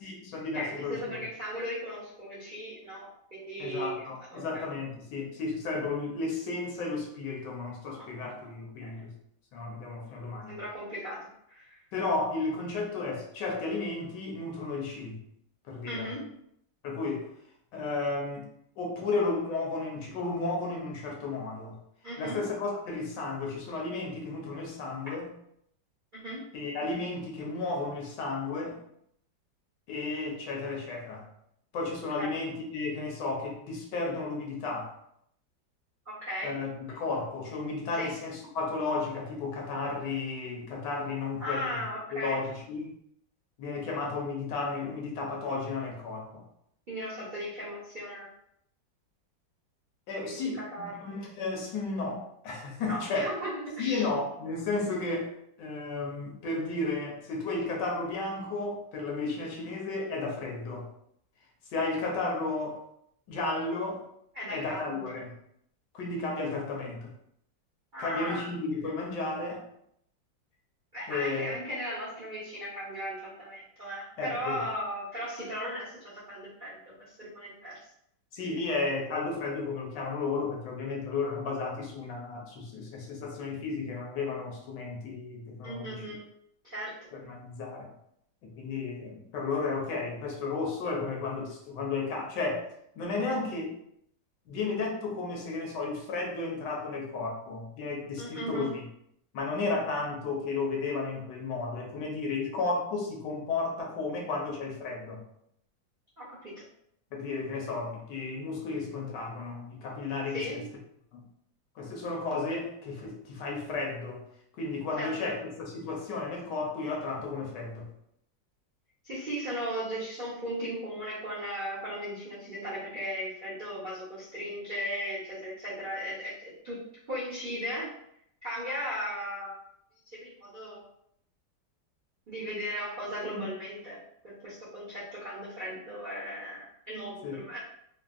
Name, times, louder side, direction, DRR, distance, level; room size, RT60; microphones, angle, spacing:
voice 1, 0.0-1.0 3.6-9.1 9.5-10.6 11.9-15.2 15.7-16.1 16.8-17.3 17.7-18.5 18.8-21.8 22.2-25.3 26.5-28.8 29.9-31.3 31.7-34.9 36.4-41.8 42.1-42.9 43.6-46.4 50.1-53.3 53.8-55.3 55.6-60.9 61.7-62.8 63.3-64.0 64.5-65.3 65.9-67.1 68.0-69.6 71.1-71.6 74.2-74.7 78.3-86.0 87.2-87.9 88.4-92.7 93.0-93.8 94.5-98.8 99.3-105.2 107.1-110.6 111.1-111.2 111.8-114.2 114.6-117.9 137.2-137.4, left 3 dB, 75° left, -1 dB, 1.2 m, -33 dB
voice 2, 0.5-4.0 4.3-4.6 8.0-8.1 8.8-9.0 10.5-11.8 15.9-16.2 22.0-22.4 25.1-25.2 26.1-26.4 32.2-32.3 36.1-36.6 38.0-38.1 41.4-42.4 46.9-48.3 50.2-50.3 50.7-50.9 52.8-54.1 64.3-65.2 67.9-68.5 70.9-76.8 77.1-77.8 85.6-86.2 86.6-87.0 98.2-98.8 106.2-106.6 110.3-110.6 115.0-115.3 119.0-126.8 127.1-127.9 128.4-129.6 130.1-130.9 132.3-134.0 134.2-137.6, equal, 60° right, -10 dB, 0.5 m, -37 dB
3.5 x 2.0 x 2.3 m, 0.72 s
omnidirectional pair, 2.0 m